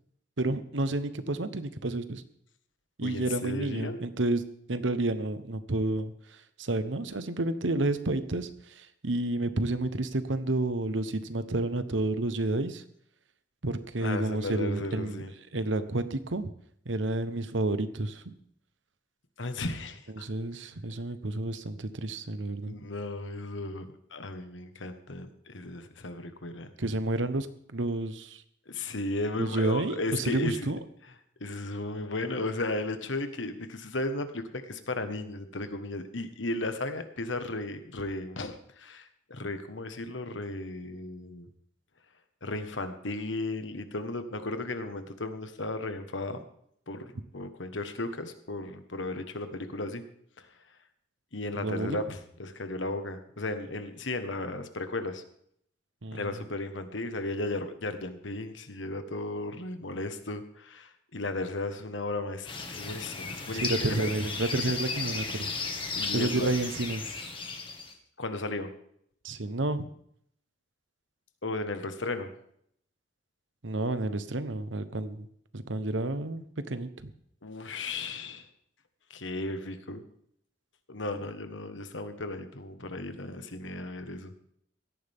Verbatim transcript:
pero no sé ni qué pasó antes ni qué pasó después. Y Uy, ¿en ya era muy niño, serio? entonces en realidad no, no puedo saber, ¿no? O sea, simplemente vi las espaditas y me puse muy triste cuando los Sith mataron a todos los Jedi, porque Ah, esa es digamos la el, tercera, el, sí. el acuático era de mis favoritos. Ah, ¿en serio? Entonces eso me puso bastante triste, la verdad. No, eso a mí me encanta esa, esa precuela. Que se mueran los, los, Sí, es muy los bueno. Jedi, ¿a Es usted le que es, gustó? eso es muy bueno. O sea, el hecho de que, de que usted sabe es una película que es para niños, entre comillas. Y, y la saga empieza re, re, re, ¿cómo decirlo? Re, re infantil. Y todo el mundo, me acuerdo que en el momento todo el mundo estaba re enfadado por, por- con George Lucas por, por haber hecho la película así. Y en la ¿La uno? tercera, pf, les cayó la boca. O sea, en, en- sí, en las precuelas. Era Mm, súper infantil, salía ya Jar Jar Jar Binks y era todo re molesto. Y la tercera es una obra maestra. Es buenísima, es sí, la buenísima. tercera es, la tercera es la que no me acuerdo. Y Esa es yo la la... vi en cine. ¿Cuándo salió? Sí, no, O en el reestreno. no, en el estreno, ah, cuando, pues, cuando yo era pequeñito. Uff, qué épico. No, no, yo no, yo estaba muy peladito como para ir al cine a ver eso.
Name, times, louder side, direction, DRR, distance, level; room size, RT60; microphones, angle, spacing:
voice 1, 0.4-2.2 3.0-4.4 4.7-12.8 13.6-15.2 15.5-16.5 16.8-18.3 20.2-22.7 26.8-27.5 27.7-28.4 29.4-30.8 51.5-52.0 56.0-56.4 63.5-65.6 66.1-67.1 69.2-69.9 73.6-75.3 75.5-77.1, right 2 dB, 85° right, 11 dB, 1.1 m, -30 dB
voice 2, 3.0-4.0 14.0-15.3 19.4-20.3 22.6-26.7 28.7-30.7 31.4-41.5 42.4-46.4 46.9-50.0 50.4-50.5 51.3-55.2 56.1-64.1 65.9-66.5 68.2-68.7 71.4-72.3 77.4-78.5 79.1-80.0 80.9-84.3, left 2 dB, 90° left, 8 dB, 1.5 m, -35 dB
sound 1, 62.5-67.9, left 4 dB, 30° left, 1.8 m, -35 dB
17.0 x 14.0 x 3.7 m, 0.68 s
head